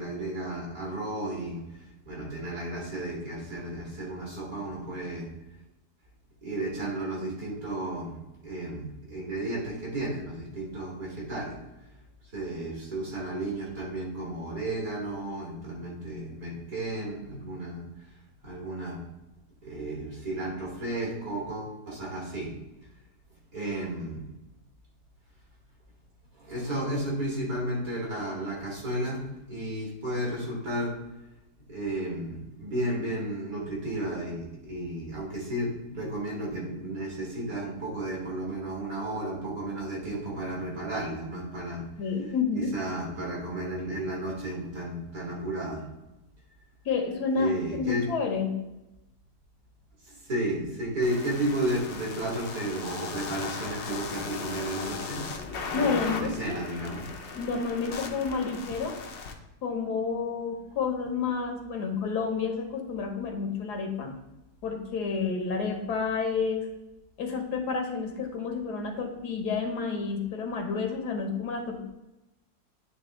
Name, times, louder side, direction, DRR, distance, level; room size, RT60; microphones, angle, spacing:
voice 1, 0.0-5.3 6.4-11.5 12.3-17.8 18.4-19.0 19.6-22.5 23.5-24.2 26.3-29.2 29.5-30.9 31.7-41.8 42.6-45.8 47.3-48.1 50.0-55.2 55.7-57.0, right 1 dB, 60° right, -4 dB, 2.7 m, -33 dB
voice 2, 42.0-42.7 46.8-48.6 55.7-56.6 57.3-59.0 59.6-64.1 64.6-66.7 67.2-71.9, left 5 dB, 80° left, 3 dB, 1.6 m, -30 dB
sound 1, 51.0-59.3, left 4 dB, 55° left, 0.8 m, -38 dB
9.0 x 3.5 x 3.1 m, 0.96 s
omnidirectional pair, 1.7 m